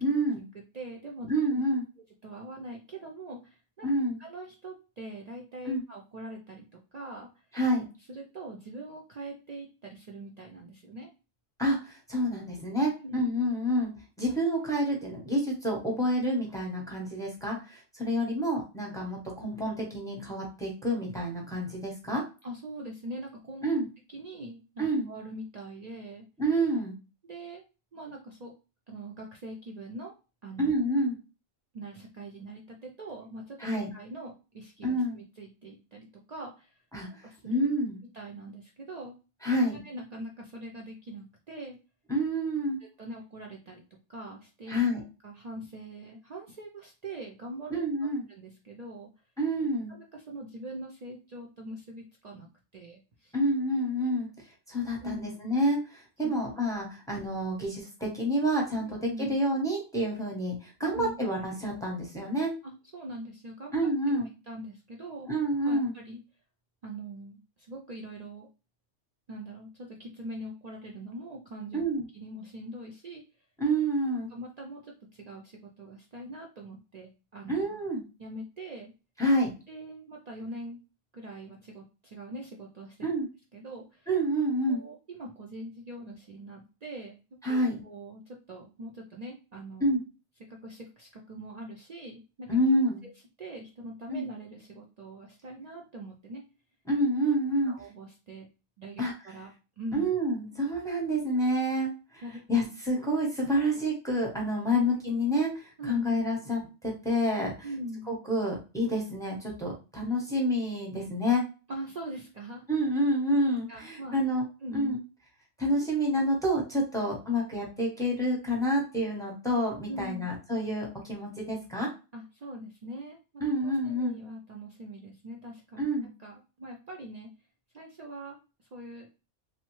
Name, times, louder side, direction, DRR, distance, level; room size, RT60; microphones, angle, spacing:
voice 1, 0.0-0.4 1.3-1.8 3.8-4.2 5.6-5.8 7.5-7.8 11.6-13.9 14.2-22.2 23.6-23.9 24.8-25.1 26.4-26.9 30.6-31.1 33.6-33.9 34.8-35.2 36.9-37.1 37.5-38.0 39.4-39.8 42.1-42.8 44.7-45.0 47.7-48.2 49.4-49.9 53.3-54.3 54.7-58.9 59.2-62.5 63.7-64.3 65.3-65.9 71.7-72.1 73.6-74.3 77.5-78.0 79.2-79.5 83.0-83.3 84.1-84.8 87.4-87.8 89.8-90.0 92.5-93.0 94.1-94.2 96.9-97.7 99.0-99.1 99.9-102.2 102.5-107.5 108.1-111.4 112.7-114.4 114.7-115.0 115.6-121.9 123.4-124.2 125.8-126.1, equal, 5° left, -1 dB, 0.6 m, -28 dB
voice 2, 0.7-1.6 2.2-3.9 4.2-7.3 8.1-11.1 13.0-13.2 14.2-14.3 22.4-23.7 24.1-26.3 27.2-27.6 27.9-28.5 28.9-30.1 30.4-30.7 31.7-36.7 37.2-37.7 38.1-39.2 39.8-41.8 43.0-43.8 44.1-44.8 45.2-47.8 48.3-49.1 49.9-53.3 55.0-55.3 56.2-56.3 58.8-59.3 60.8-61.2 62.6-63.8 64.1-65.3 65.6-66.2 66.8-68.5 69.3-71.9 72.1-73.2 74.3-77.8 78.2-78.9 79.7-80.8 81.1-83.1 83.5-84.1 84.7-87.2 87.5-89.9 90.5-92.6 93.4-96.4 97.6-98.5 98.8-100.1 102.2-102.4 104.7-104.9 105.8-106.2 107.6-108.1 111.7-112.7 113.7-114.2 114.6-114.9 117.0-117.1 119.9-120.3 122.1-123.2 123.6-125.8 126.2-127.3 127.7-128.4 128.7-129.1, right 1 dB, 60° right, -1 dB, 0.4 m, -42 dB
3.1 x 2.1 x 3.0 m, 0.31 s
omnidirectional pair, 1.2 m